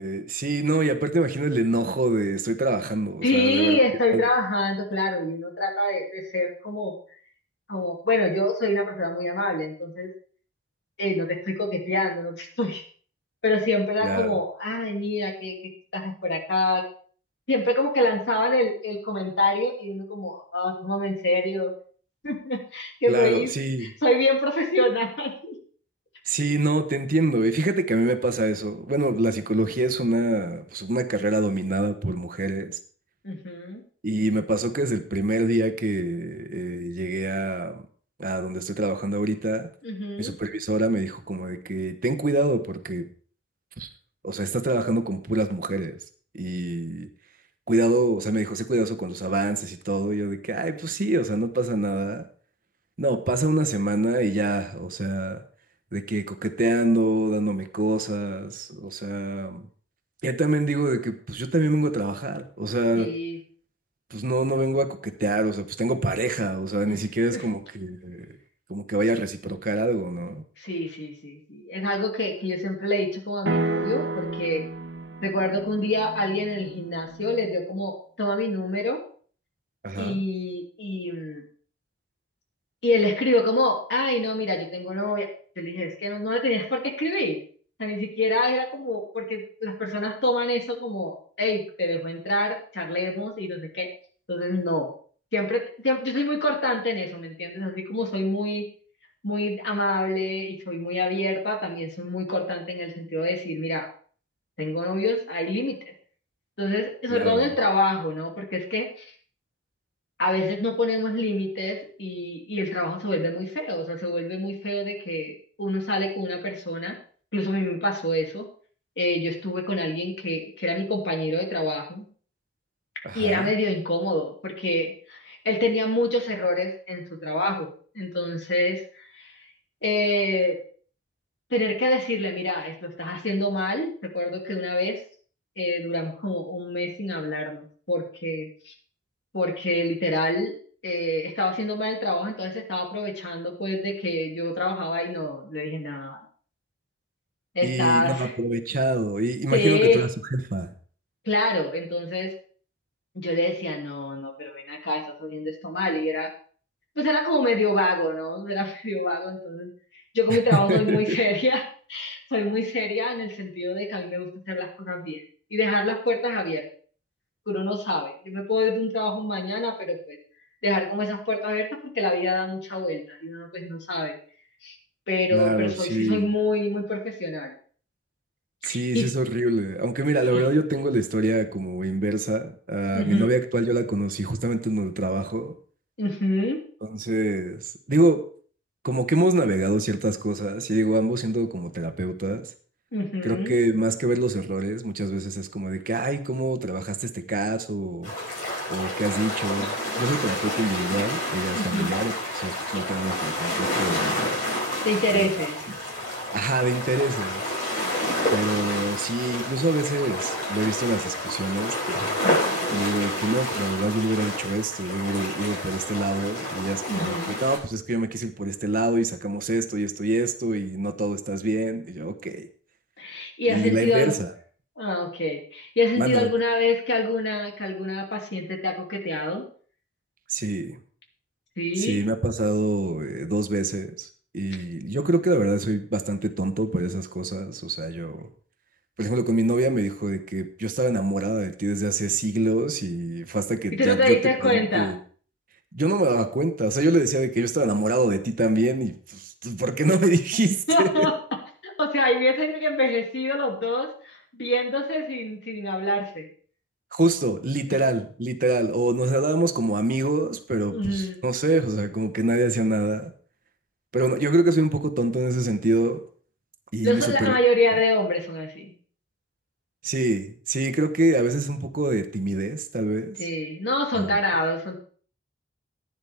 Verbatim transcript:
Eh, sí, no, y aparte imagino el enojo de estoy trabajando, o sea, de Sí, estoy verdad. trabajando, claro, y uno trata de, de ser como, como, bueno, yo soy una persona muy amable, entonces eh, no te estoy coqueteando, no te estoy, pero siempre era Claro. como, ay, mira, ¿qué, qué estás por acá? Siempre como que lanzaban el, el comentario y uno como, ah, tómame en serio, que Claro, soy, sí. soy bien profesional. Sí, no, te entiendo. Y fíjate que a mí me pasa eso. Bueno, la psicología es una, pues, una carrera dominada por mujeres. Ujú. Y me pasó que desde el primer día que eh, llegué a, a donde estoy trabajando ahorita, mi Ujú. supervisora me dijo como de que ten cuidado porque, o sea, estás trabajando con puras mujeres. Y cuidado, o sea, me dijo, sé cuidadoso con los avances y todo. Y yo de que, ay, pues sí, o sea, no pasa nada. No, pasa una semana y ya, o sea, de que coqueteando, dándome cosas, o sea, ya también digo de que pues yo también vengo a trabajar, o sea, Sí. pues no, no vengo a coquetear, o sea, pues tengo pareja, o sea, ni siquiera es como que, como que vaya a reciprocar algo, ¿no? Sí, sí, sí, sí. Es algo que, que yo siempre le he dicho como a mi novio, porque recuerdo que un día alguien en el gimnasio le dio como, toma mi número Ajá, y, y, mm, y él escribió como, ay, no, mira, yo tengo novia. Yo le dije, es que no, no le tenías por qué escribir. O sea, ni siquiera era como, porque las personas toman eso como, hey, te dejo entrar, charlemos y no sé qué. Entonces, no. Siempre, siempre, yo soy muy cortante en eso, ¿me entiendes? Así como soy muy, muy amable y soy muy abierta, también soy muy cortante en el sentido de decir, mira, tengo novios, hay límites. Entonces, sobre todo en el claro, trabajo, ¿no? Porque es que a veces no ponemos límites y, y el trabajo se vuelve muy feo, o sea, se vuelve muy feo de que uno sale con una persona, incluso a mí me pasó eso, eh, yo estuve con alguien que, que era mi compañero de trabajo y era ajá, medio incómodo porque él tenía muchos errores en su trabajo, entonces eh, tener que decirle, mira, esto estás haciendo mal, recuerdo que una vez eh, duramos como un mes sin hablarnos porque porque literal eh, estaba haciendo mal el trabajo, entonces estaba aprovechando pues de que yo trabajaba y no le dije nada. y no, Estás, aprovechado, y imagino que tú eras su sí, jefa, claro, entonces yo le decía, no, no, pero ven acá, estás haciendo esto mal y era, pues era como medio vago, ¿no? Era medio vago, entonces yo con mi trabajo soy muy seria, soy muy seria en el sentido de que a mí me gusta hacer las cosas bien y dejar las puertas abiertas. Uno no sabe. Yo me puedo ir de un trabajo mañana, pero pues dejar como esas puertas abiertas porque la vida da mucha vuelta y uno pues no sabe. Pero, pero claro, soy, sí soy sí. muy, muy profesional. Sí, sí es Y, horrible. Aunque mira, la verdad yo tengo la historia como inversa. A mi novia ujú, actual yo la conocí justamente en el trabajo. ujú, Entonces, digo, como que hemos navegado ciertas cosas y digo, ambos siendo como terapeutas, creo ujú, que más que ver los errores, muchas veces es como de que, ay, ¿cómo trabajaste este caso? O qué has dicho. Yo soy terapeuta individual, ella es familiar, ujú. entonces pues, no tenemos el conflicto de, De de, intereses. ajá, de intereses. Pero sí, incluso a veces lo he visto en las discusiones que le digo de que no, pues la verdad yo no hubiera hecho esto, yo hubiera ido por este lado, y ella es como de que Ujú. no, pues es que yo me quise ir por este lado y sacamos esto y esto y esto y no todo estás bien. Y yo, ok. ¿Y has Y la sentido, al- inversa, ah, ok. ¿Y has sentido mándame. alguna vez que alguna, que alguna paciente te ha coqueteado? Sí, sí, me ha Sí. pasado eh, dos veces y yo creo que la verdad soy bastante tonto por esas cosas, o sea, yo... Por ejemplo, con mi novia me dijo de que yo estaba enamorada de ti desde hace siglos y fue hasta ¿Y que tú no ya te yo te diste pregunte. cuenta? Yo no me daba cuenta, o sea, yo le decía de que yo estaba enamorado de ti también y pues, pues, ¿por qué no me dijiste? O sea, ahí hubiesen envejecido los dos viéndose sin, sin hablarse. Justo, literal, literal, o nos hablábamos como amigos, pero pues Ujú. no sé, o sea, como que nadie hacía nada. Pero no, yo creo que soy un poco tonto en ese sentido y mi Los- la super... mayoría de hombres son así. Sí, sí, creo que a veces un poco de timidez, tal vez. Sí, no, son Ah, tarados. son-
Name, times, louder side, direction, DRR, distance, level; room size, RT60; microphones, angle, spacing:
voice 1, 0.0-3.8 4.1-4.2 14.0-14.4 23.1-23.9 26.3-32.8 34.0-37.8 38.2-39.7 40.2-43.1 43.8-43.9 44.2-46.0 46.3-47.1 47.7-52.2 53.0-55.4 55.9-59.7 60.2-63.1 64.1-68.3 68.7-70.4 79.8-80.2 107.1-107.5 123.0-123.5 147.6-150.7 160.3-161.2 175.3-176.2 178.6-185.5 186.8-187.6 187.9-188.2 188.8-192.4 193.2-198.1 198.7-204.3 205.1-205.3 206.3-207.4 208.3-212.2 212.7-222.5 223.5-224.3 226.0-226.3 230.3-230.8 231.8-234.1 234.3-238.3 239.0-244.2 244.4-245.0 245.7-251.1 256.9-263.1 263.9-266.0 266.7-267.4 269.8-273.2 273.9-274.1, right 2 dB, 50° right, 9 dB, 1.1 m, -25 dB
voice 2, 3.2-6.9 7.7-10.1 11.0-12.8 13.4-15.5 15.9-16.8 17.5-21.7 22.2-23.5 23.8-25.6 33.2-33.8 39.8-40.3 63.0-63.4 66.8-67.0 67.3-67.4 70.6-74.6 75.2-79.0 80.0-81.4 82.8-85.3 85.6-87.4 87.8-93.9 94.3-94.9 95.3-98.7 99.2-103.9 104.6-105.8 106.6-109.1 110.2-116.9 117.3-118.4 119.0-122.0 123.1-127.7 127.9-128.8 129.8-130.6 131.5-135.0 135.6-138.7 139.3-140.5 140.8-146.2 147.5-148.3 149.5-150.0 151.3-152.3 153.1-156.3 157.0-159.7 160.1-161.6 161.9-165.2 165.5-166.6 167.5-170.2 170.6-174.1 174.6-174.7 175.1-177.5 178.6-179.1 180.2-180.4 182.9-183.3 186.0-186.6 192.9-193.6 201.5-201.9 204.8-205.6 208.7-208.8 212.2-212.4 216.9-217.4 223.0-224.2 224.8-229.4 231.6-232.0 243.7-244.9 250.7-251.1 251.6-256.3 260.7-261.2 266.8-268.7 273.2-274.7, left 1 dB, 70° left, 2 dB, 2.8 m, -26 dB
sound 1, 73.4-77.6, right 2 dB, 70° right, 1.1 m, -32 dB
sound 2, 198.0-217.6, left 1 dB, 45° left, 4.7 m, -29 dB
15.0 x 9.9 x 3.6 m, 0.43 s
head